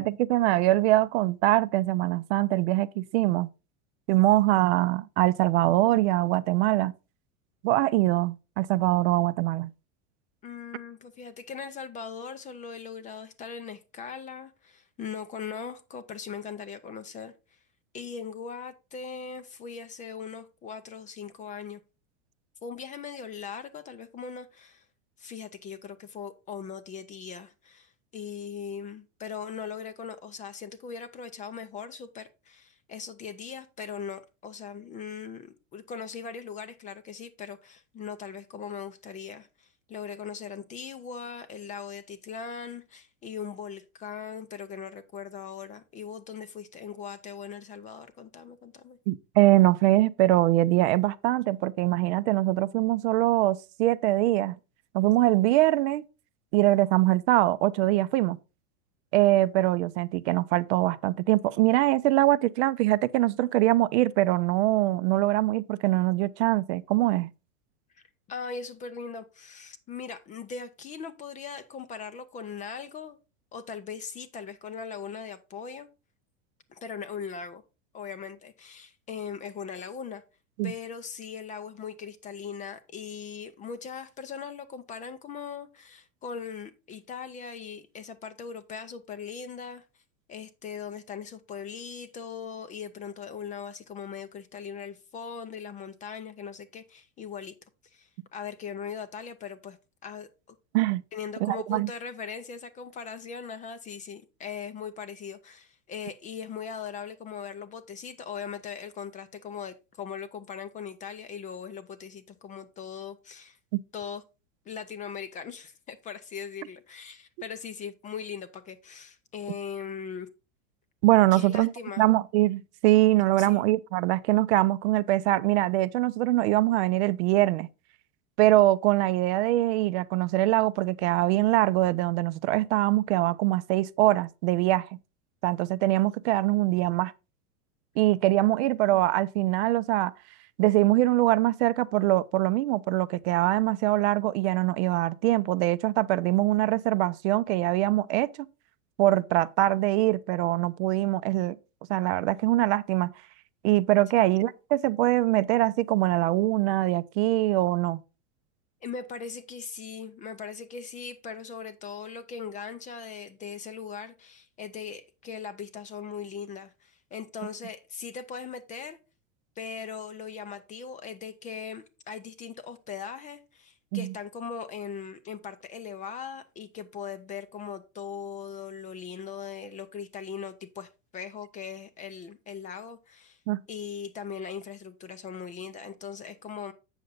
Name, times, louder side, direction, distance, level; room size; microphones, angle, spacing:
voice 1, 0.0-3.5 4.1-6.9 7.6-9.7 49.1-54.6 54.9-56.0 56.5-58.4 59.1-67.3 80.6-80.7 100.7-101.0 101.4-101.9 113.7-113.8 121.0-121.7 122.0-127.7 128.4-134.9 135.4-137.1 138.0-140.1 140.6-148.3 149.0-151.6 151.9-153.1 153.6-158.0 173.9-174.1 183.5-183.6, right 17 dB, 55° right, 0.6 m, -23 dB
voice 2, 10.4-17.6 17.9-21.8 22.6-24.8 25.2-49.0 68.3-73.2 73.5-75.9 76.7-77.6 77.9-80.2 80.6-89.9 90.3-97.5 97.9-99.8 100.0-100.6 101.1-113.6 113.9-114.2 114.7-120.3 121.3-122.1 123.4-123.6 138.6-138.7 154.2-154.3 158.8-169.0 169.6-183.4 183.7-186.7, left 6 dB, 20° left, 0.5 m, -39 dB
8.1 x 6.5 x 4.0 m
supercardioid pair, 140°, 40 cm